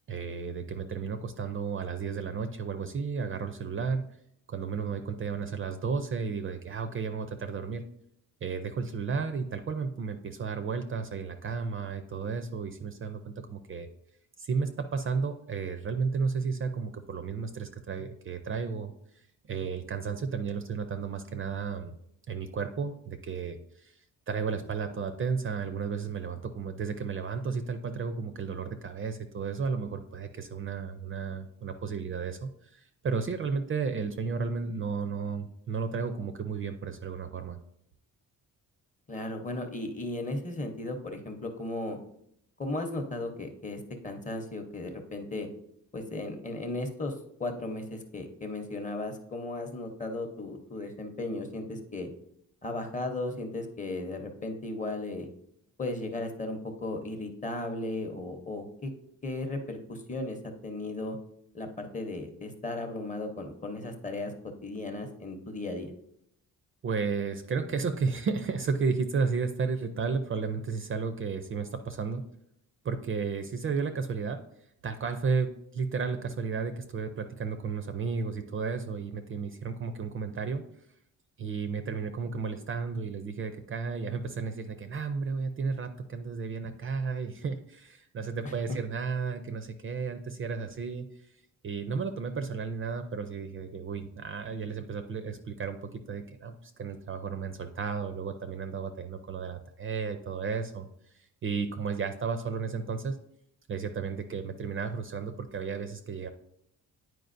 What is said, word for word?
eh, de que me terminó acostando a las diez de la noche o algo así, agarro el celular, cuando menos me doy cuenta ya van a ser las doce y digo de que, ah, ok, ya me voy a tratar de dormir. Eh, dejo el celular y tal cual me, me empiezo a dar vueltas ahí en la cama y todo eso, y sí me estoy dando cuenta como que sí me está pasando, eh, realmente no sé si sea como que por lo mismo estrés que, trae- que traigo, eh, el cansancio también lo estoy notando más que nada en mi cuerpo, de que traigo la espalda toda tensa, algunas veces me levanto como, desde que me levanto así tal cual traigo como que el dolor de cabeza y todo eso, a lo mejor puede que sea una, una, una posibilidad de eso, pero sí, realmente el sueño realmente no, no, no lo traigo como que muy bien, por decirlo de alguna forma. Claro, bueno, y y en ese sentido, por ejemplo, ¿cómo cómo has notado que que este cansancio que de repente, pues, en en en estos cuatro meses que que mencionabas, cómo has notado tu tu desempeño? ¿Sientes que ha bajado? ¿Sientes que de repente igual, eh, puedes llegar a estar un poco irritable? ¿O o qué qué repercusiones ha tenido la parte de de estar abrumado con con esas tareas cotidianas en tu día a día? Pues, creo que eso que eso que dijiste así de estar irritable, probablemente sí sea algo que sí me está pasando, porque sí se dio la casualidad, tal cual fue literal la casualidad de que estuve platicando con unos amigos y todo eso, y me, ti- me hicieron como que un comentario, y me terminé como que molestando, y les dije de que acá, y ya me empezaron a decir de que, no, hombre, güey, ya tiene rato que andas de bien acá, y no se te puede decir nada, que no sé qué, antes sí eras así. Y no me lo tomé personal ni nada, pero sí dije de que, uy, ah, ya les empecé a pl- explicar un poquito de que, no, pues que en el trabajo no me han soltado, luego también andaba batallando con lo de la tarea y todo eso. Y como ya estaba solo en ese entonces, le decía también de que me terminaba frustrando porque había veces que llegaba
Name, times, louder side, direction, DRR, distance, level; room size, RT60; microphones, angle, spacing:
voice 1, 0.1-4.2 4.5-7.8 8.4-13.9 14.4-21.9 22.3-24.0 24.3-37.6 66.8-72.2 72.8-74.4 74.8-80.6 81.4-91.3 91.6-100.9 101.1-103.2 103.7-106.3, right 5 dB, 40° right, 9 dB, 0.4 m, -33 dB
voice 2, 39.1-42.0 42.6-45.5 45.9-47.1 47.4-52.1 52.6-55.3 55.8-58.9 59.2-61.2 61.5-64.3 64.6-65.9, left 2 dB, 20° left, 5 dB, 0.7 m, -36 dB
9.2 x 4.7 x 2.5 m, 0.73 s
cardioid pair, 145°, 34 cm